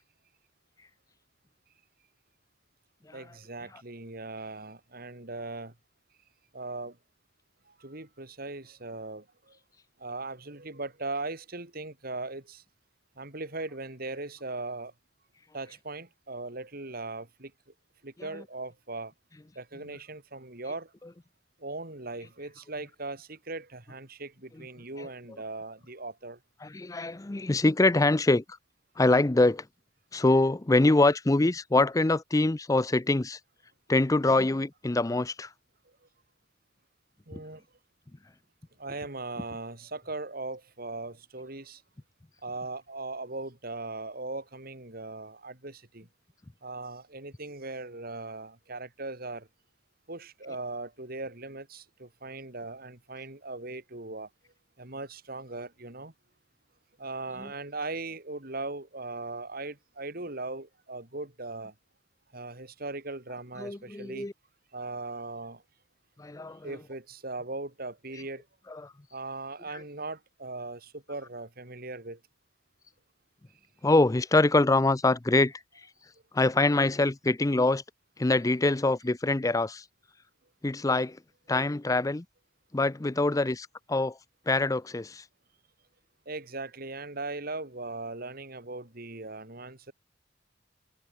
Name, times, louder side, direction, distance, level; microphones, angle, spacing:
voice 1, 3.1-5.7 6.5-7.0 7.8-9.6 10.0-12.6 13.2-14.9 15.5-17.5 18.0-19.1 19.5-20.9 21.6-26.4 37.3-37.6 38.8-41.8 42.4-46.1 46.6-49.5 50.1-54.3 54.8-56.1 57.0-61.7 62.3-64.3 64.7-65.6 66.6-68.4 69.1-72.2 86.3-89.9, right 2 dB, 50° right, 3.0 m, -39 dB
voice 2, 26.6-28.4 29.0-29.6 30.1-33.4 33.9-35.5 57.4-57.5 63.6-64.3 66.2-66.6 73.8-75.5 76.3-77.8 78.2-79.8 80.6-81.2 81.5-82.2 82.7-84.1 84.5-85.2, left 2 dB, 15° left, 0.5 m, -24 dB
head